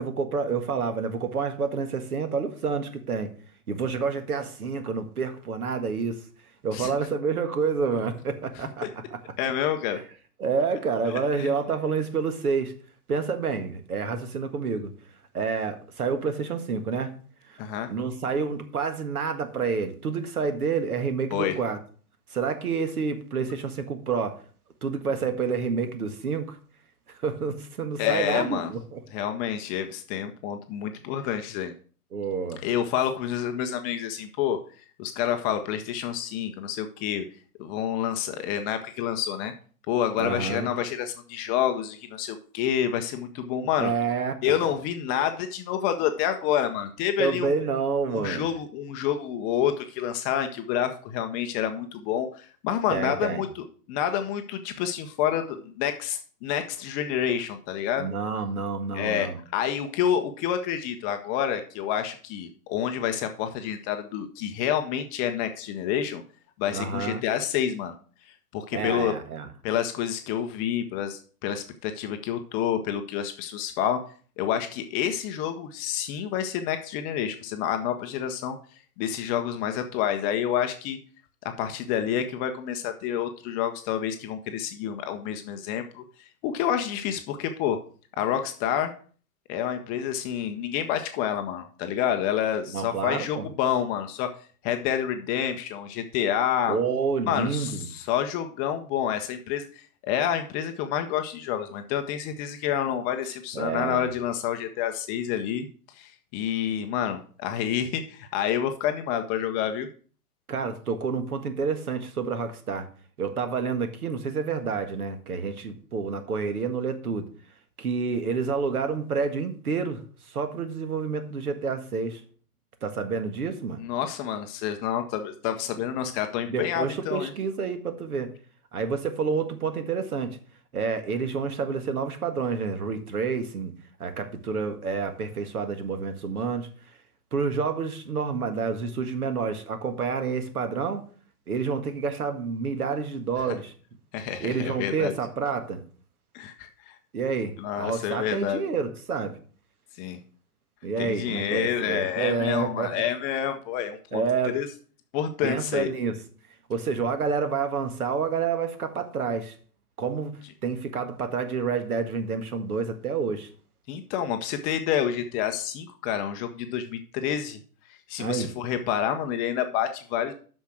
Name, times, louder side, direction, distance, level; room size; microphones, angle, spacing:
voice 1, 0.0-3.3 3.7-6.2 6.6-9.2 10.4-12.8 13.1-14.9 15.3-17.1 17.5-17.6 17.9-21.8 22.3-24.4 24.8-26.6 27.2-29.0 32.1-32.6 40.2-40.7 43.8-44.4 47.2-48.5 52.9-53.4 58.0-59.4 66.7-67.2 68.7-69.5 92.7-93.5 96.7-97.9 103.5-104.1 110.5-112.9 113.2-117.3 117.8-122.2 122.8-123.8 126.5-128.3 128.7-130.4 130.7-133.7 134.0-136.7 137.3-141.0 141.5-143.7 144.4-145.8 147.1-149.4 150.8-153.0 154.1-154.6 155.4-156.2 156.7-159.5 160.0-163.5 168.2-168.5, right 5 dB, 70° right, 1.8 m, -28 dB
voice 2, 9.4-10.0 11.4-11.5 17.6-17.9 21.3-21.5 28.0-28.7 29.1-31.7 32.6-34.6 35.0-37.2 37.6-39.5 39.9-43.9 44.4-47.6 48.1-58.1 58.9-66.2 66.6-68.0 68.5-69.1 69.6-74.0 74.4-78.6 79.0-81.0 81.6-87.8 88.2-88.9 89.5-94.3 94.6-96.8 97.3-105.7 106.0-109.9 123.8-127.3 143.5-143.6 144.1-145.1 146.3-146.9 147.6-148.6 150.0-150.2 151.0-154.7 155.1-155.9 163.9-167.6 168.1-170.3, left 10 dB, 20° left, 0.6 m, -28 dB
8.0 x 6.2 x 6.1 m
figure-of-eight pair, 120°, 46 cm